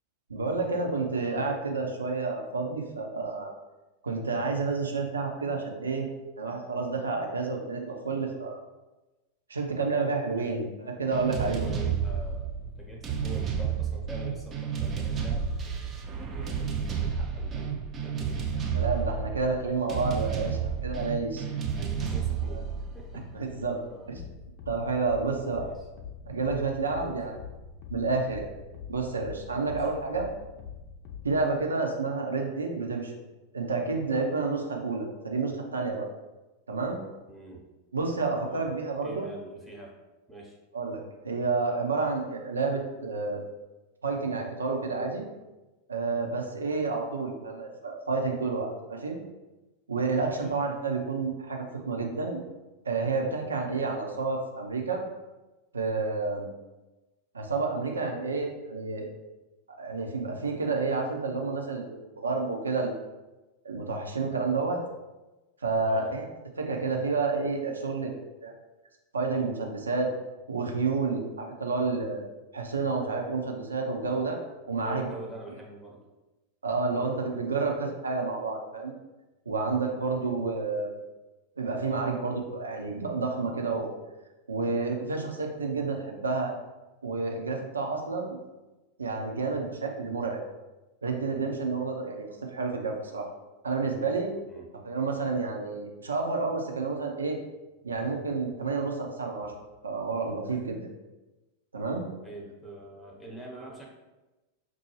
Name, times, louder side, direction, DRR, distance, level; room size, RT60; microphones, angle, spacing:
voice 1, 0.3-3.5 4.0-6.1 6.4-8.6 9.5-11.7 18.7-21.4 23.3-23.8 24.1-24.2 24.7-25.7 26.3-27.3 27.9-28.5 28.9-30.3 31.2-33.2 33.5-36.1 36.7-37.0 37.9-39.3 40.7-43.5 44.0-45.2 45.9-49.2 49.9-52.4 52.8-55.0 55.7-56.5 57.3-59.0 59.8-63.0 63.6-64.8 65.6-66.3 66.6-68.1 68.4-68.5 69.1-70.1 70.5-72.3 72.5-74.4 74.7-75.1 76.6-78.9 79.5-80.9 81.6-83.9 84.5-86.5 87.0-88.4 89.0-90.4 91.0-93.3 93.6-94.3 94.8-97.4 97.8-99.5 99.8-100.9 101.7-102.1, right 4 dB, 75° right, 1 dB, 0.6 m, -30 dB
voice 2, 10.8-15.5 16.1-18.5 20.3-20.8 21.7-22.6 22.9-23.3 23.8-24.1 25.5-25.8 26.9-27.2 29.5-29.9 37.3-37.7 38.4-38.7 39.0-40.0 40.3-40.6 50.3-50.5 65.8-66.2 74.8-76.1 80.2-80.4 94.5-94.7 99.4-99.5 102.2-103.9, right 1 dB, 5° left, -1 dB, 0.9 m, -45 dB
sound 1, 11.1-23.8, right 7 dB, 25° right, 0.6 m, -31 dB
sound 2, 24.1-31.5, left 6 dB, 45° left, 0.6 m, -44 dB
5.9 x 2.2 x 3.0 m, 1.1 s
figure-of-eight pair, 90°, 0 cm